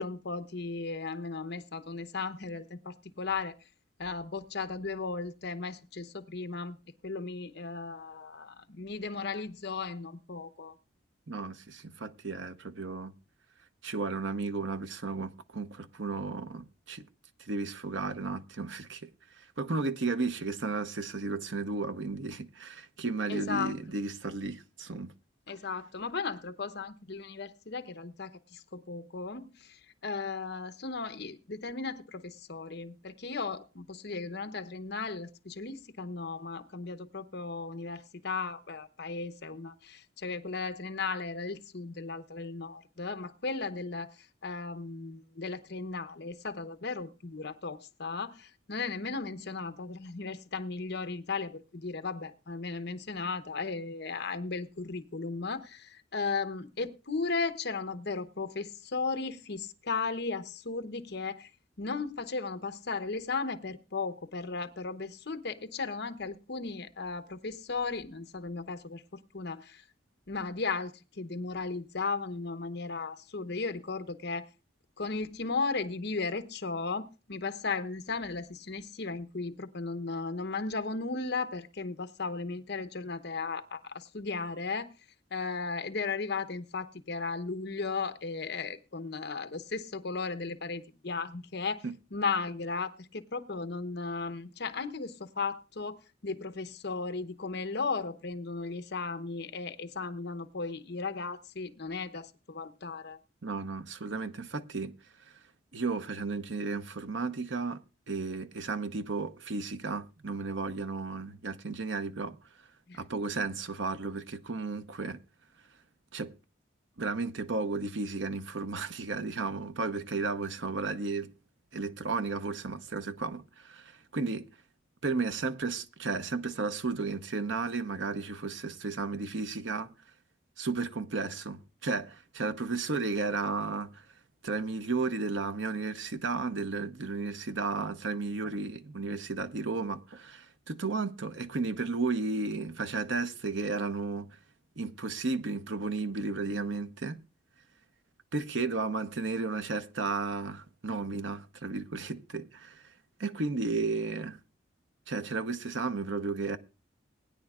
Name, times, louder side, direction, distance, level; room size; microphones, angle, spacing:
voice 1, 0.0-3.5 4.0-6.8 7.0-10.7 23.3-23.7 25.5-44.1 44.4-61.5 61.8-69.8 70.3-74.5 75.0-84.9 85.3-91.8 92.1-103.2 112.9-113.0, left 4 dB, 60° left, 1.0 m, -36 dB
voice 2, 11.3-13.1 13.8-17.1 17.4-25.1 91.8-92.0 103.4-104.9 105.7-112.4 112.9-115.2 116.1-116.4 117.0-121.3 121.7-124.5 125.0-129.9 130.6-134.0 134.4-144.4 144.8-147.2 148.3-152.9 153.2-154.4 155.1-156.6, right 3 dB, 75° right, 0.9 m, -34 dB
20.5 x 10.0 x 2.4 m
head